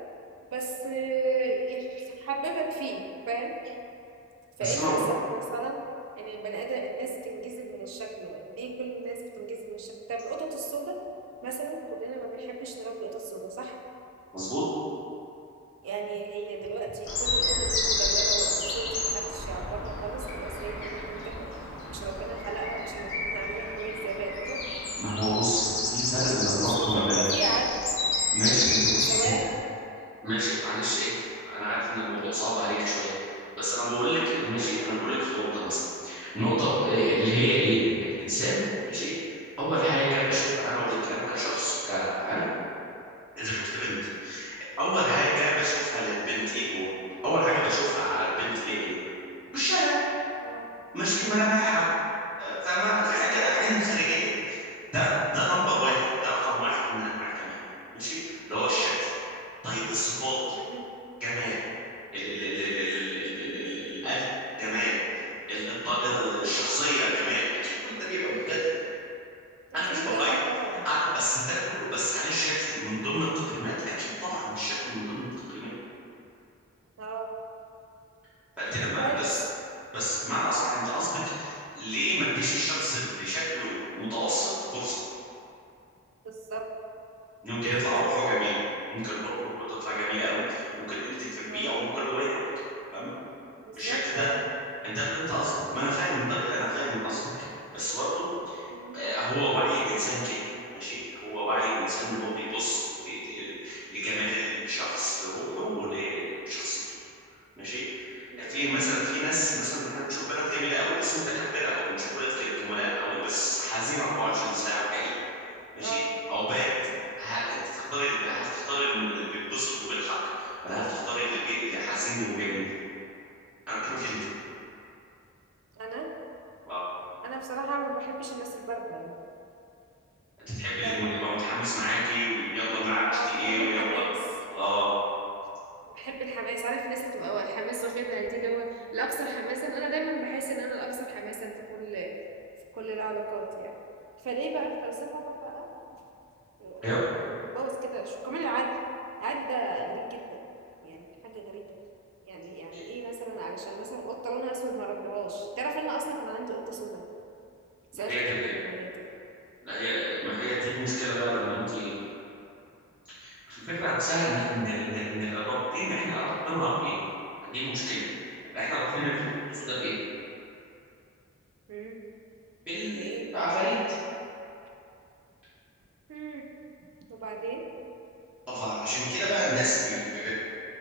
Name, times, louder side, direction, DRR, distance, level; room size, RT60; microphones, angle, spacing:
voice 1, 0.5-3.7 4.6-5.8 6.2-11.0 11.4-13.8 15.8-21.5 21.9-24.6 26.6-27.8 28.9-29.5 50.4-50.7 53.0-53.4 55.6-55.8 58.6-58.9 60.5-60.9 69.7-70.8 77.0-77.3 79.0-79.4 86.2-86.7 87.6-88.1 91.5-91.7 93.7-94.4 95.7-96.0 98.7-99.0 108.3-108.8 115.8-116.1 121.5-121.7 125.8-126.1 127.2-129.2 130.8-131.1 133.0-134.1 135.9-142.1 142.7-143.8 144.2-145.7 146.6-147.0 147.3-148.7 149.2-150.4 150.8-151.6 152.3-157.0 157.9-159.0 171.7-172.0 173.0-173.3 176.1-176.5 177.1-177.6, right 3 dB, 80° right, 2 dB, 0.3 m, -34 dB
voice 2, 4.6-5.1 14.3-14.6 25.0-27.2 28.3-29.3 30.2-31.1 31.4-38.6 38.8-42.5 43.4-46.9 47.2-48.9 49.5-49.9 50.9-51.8 52.4-54.7 54.9-57.6 57.9-59.1 59.6-60.6 61.2-61.6 62.1-64.2 64.5-68.7 69.7-70.4 70.8-75.7 78.6-79.4 79.9-81.1 81.4-85.0 87.4-88.6 88.9-92.4 92.9-93.1 93.7-94.3 94.8-97.5 97.7-100.3 100.7-106.8 107.6-115.1 115.8-116.0 116.3-116.7 117.2-122.6 123.7-124.2 126.6-126.8 130.5-134.0 134.5-134.9 146.8-147.0 152.7-152.8 158.1-158.5 159.6-161.9 163.2-167.0 167.5-168.0 168.5-169.3 169.5-170.0 172.7-174.0 178.5-180.3, equal, 5° right, -15 dB, 0.8 m, -29 dB
sound 1, 17.1-29.6, left 2 dB, 60° left, 0.5 m, -29 dB
2.8 x 2.7 x 2.8 m, 2.6 s
head